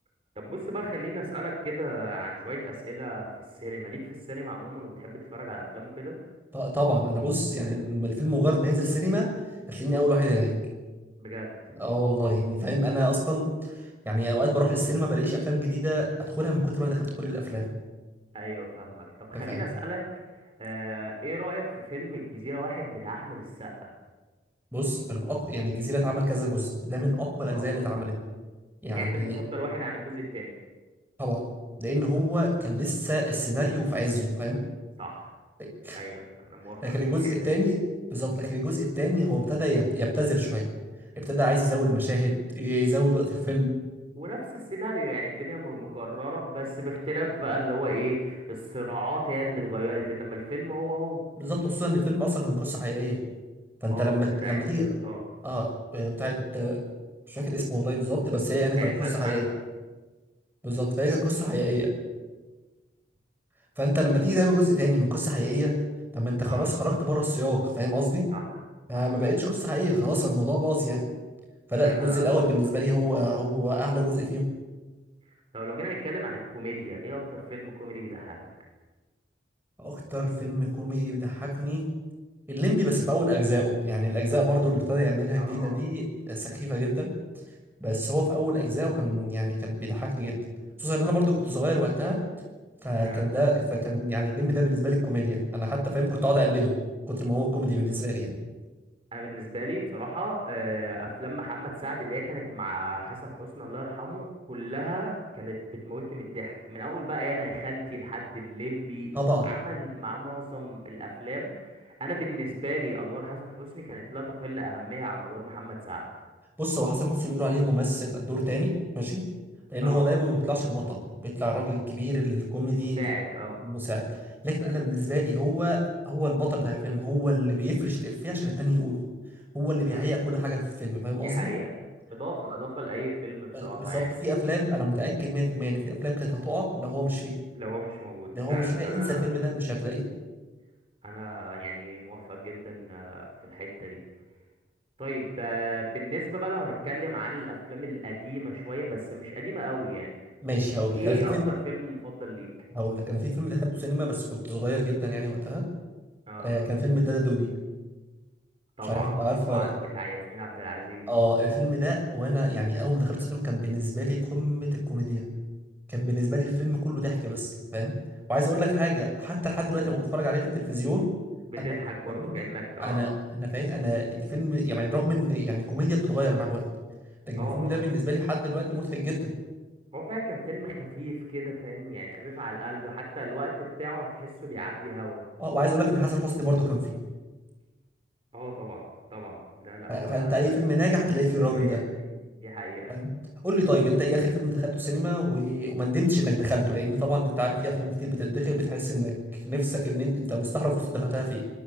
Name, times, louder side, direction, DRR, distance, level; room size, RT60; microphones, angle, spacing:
voice 1, 0.4-3.3 3.5-6.2 11.2-11.8 18.3-19.0 19.3-20.0 20.3-23.7 27.5-27.7 28.9-30.5 35.0-35.3 35.9-37.3 41.5-41.7 44.1-51.2 53.9-55.2 58.8-59.6 66.5-66.6 68.3-68.6 68.9-69.1 71.8-72.3 75.5-78.5 85.4-85.8 93.1-93.2 99.1-109.1 109.4-116.0 119.8-120.0 122.6-123.6 129.9-130.2 131.2-131.7 132.1-134.1 137.5-139.3 141.0-144.0 145.0-150.1 150.9-152.5 156.3-156.5 158.8-159.2 159.5-161.1 169.7-169.9 171.5-173.0 177.4-177.8 179.9-185.2 188.3-188.8 189.1-190.4 191.0-191.2 191.4-191.8 192.4-193.0, right 1 dB, 30° right, 0 dB, 5.7 m, -35 dB
voice 2, 6.5-9.3 9.7-10.5 11.7-13.5 14.0-17.7 19.5-19.7 24.7-28.1 28.8-29.4 31.2-31.5 31.8-34.6 35.6-36.0 36.8-37.8 38.1-40.6 41.2-43.7 51.4-53.2 53.8-54.8 55.4-56.8 57.3-59.5 60.6-61.9 63.8-65.7 66.1-68.2 68.9-71.1 71.7-74.4 79.8-81.8 82.5-87.1 87.8-90.4 90.8-92.2 92.8-96.7 97.1-98.4 109.1-109.5 116.6-119.2 119.7-123.0 123.6-124.1 124.4-129.0 129.5-131.5 133.5-137.3 138.3-140.0 150.4-151.4 152.7-155.6 156.4-157.5 158.9-159.7 161.1-165.2 165.9-167.9 168.3-171.0 172.1-172.4 172.8-176.6 177.3-179.3 185.4-187.0 189.9-191.8 192.9-193.1 193.4-199.1 199.4-201.4, equal, 10° right, -1 dB, 6.7 m, -27 dB
25.5 x 21.5 x 8.7 m, 1.3 s
head